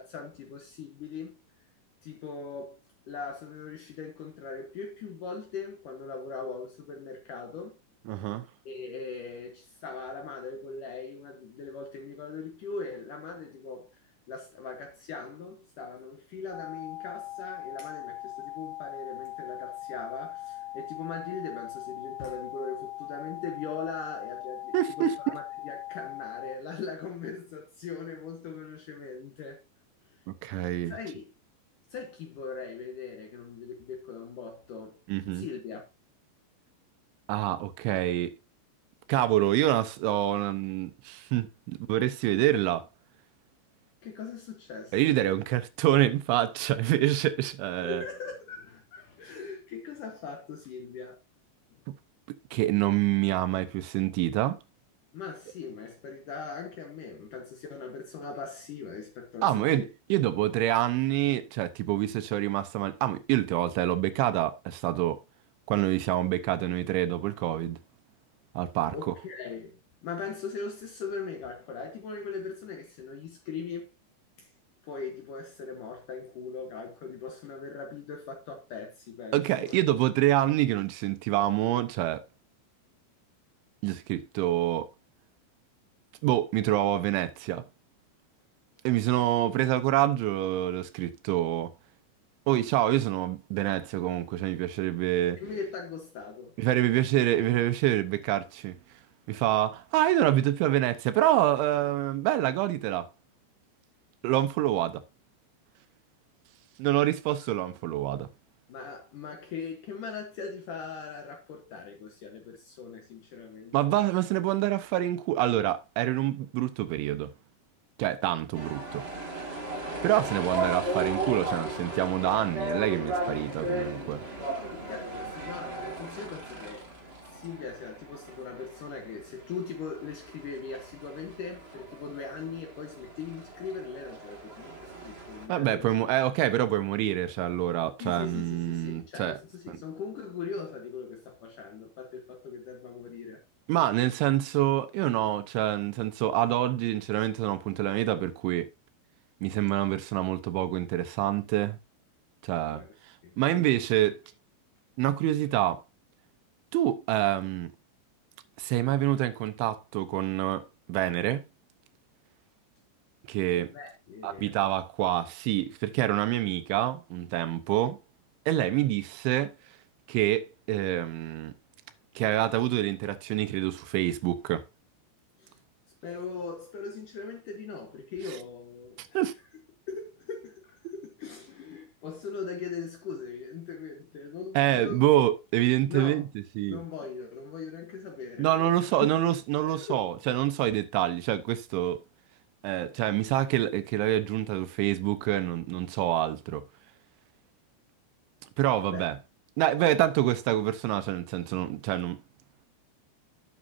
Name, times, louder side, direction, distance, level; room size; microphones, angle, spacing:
voice 1, 0.0-1.4 2.0-2.8 3.1-7.8 8.7-29.6 30.1-30.2 30.9-31.3 31.9-35.0 35.3-35.8 44.0-45.1 47.8-51.2 51.7-51.8 55.1-59.9 68.9-73.9 74.4-74.5 74.8-79.8 95.4-96.5 108.7-113.8 124.6-126.9 127.2-135.9 138.0-143.4 152.7-152.9 153.2-153.4 163.6-164.6 175.4-175.6 176.0-179.2 179.9-185.0 185.9-186.3 186.7-189.1 189.7-190.0 198.9-199.0, left 5 dB, 65° left, 2.1 m, -40 dB
voice 2, 8.1-8.5 24.7-25.3 30.3-30.9 35.1-35.5 37.3-38.3 39.1-42.9 44.9-48.0 51.9-52.0 52.5-54.6 59.4-65.2 65.7-67.8 68.6-69.1 79.3-82.2 83.8-84.9 86.2-87.6 88.9-91.7 92.5-95.4 96.6-98.8 99.3-103.1 104.2-105.0 106.8-108.3 113.7-117.3 118.0-119.1 120.0-124.3 135.5-139.4 139.7-139.8 143.7-148.7 149.4-151.8 152.4-152.8 153.4-154.2 155.0-155.8 156.7-157.7 158.6-161.5 163.3-163.7 164.2-168.0 168.5-169.6 170.1-171.5 172.2-174.6 179.0-179.3 184.6-186.3 186.6-186.8 188.4-192.0 192.6-196.7 198.6-199.2 199.6-202.2, right 14 dB, 90° right, 3.3 m, -26 dB
sound 1, 16.5-26.5, left 16 dB, 85° left, 3.3 m, -40 dB
sound 2, 118.5-135.5, right 2 dB, 55° right, 0.6 m, -36 dB
11.5 x 8.7 x 2.8 m
omnidirectional pair, 5.3 m